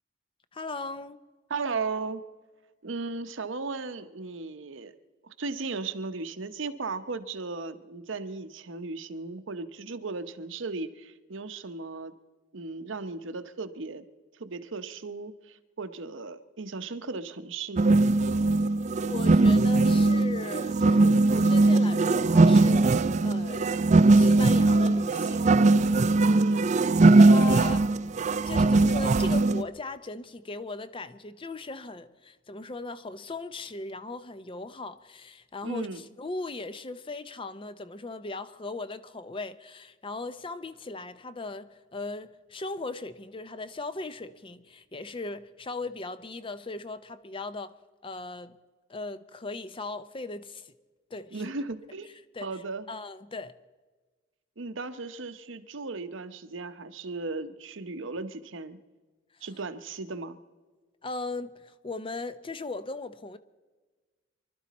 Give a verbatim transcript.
Hello，Hello，嗯，想问问你最近有什么旅行的计划，或者你在你以前旅行或者居住过的城市里，你有什么嗯让你觉得特别特别特殊或者印象深刻的城市吗？我觉得是这些来说的话是呃西班牙的旅行。它就是怎么说呢？这个国家整体给我的感觉就是很怎么说呢？很松弛，然后很友好，然后食嗯物也是非常的怎么说呢？比较合我的口味。然后相比起来，它的呃生活水平，就是它的消费水平也是稍微比较低的，所以说它比较的呃呃可以消费得起。对，是这个对，好的。嗯，对。你当时是去住了一段时间，还是去旅游了几天？是短期的吗？嗯，我们这是我跟我朋友。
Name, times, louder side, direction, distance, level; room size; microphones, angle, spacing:
voice 1, 0.5-1.2 19.1-23.7 24.1-26.0 27.2-27.8 28.4-47.7 48.0-48.6 48.9-50.7 51.1-51.4 52.3-52.6 52.9-53.5 61.0-63.4, left 3 dB, 25° left, 0.5 m, -38 dB
voice 2, 1.5-2.2 2.8-4.9 5.2-12.1 12.5-14.1 14.4-17.8 26.2-26.8 35.6-36.0 51.3-52.1 52.4-52.9 54.6-58.8 59.4-60.4, right 3 dB, 70° right, 0.9 m, -36 dB
sound 1, 17.8-29.6, right 2 dB, 35° right, 0.4 m, -20 dB
25.0 x 12.0 x 4.2 m
head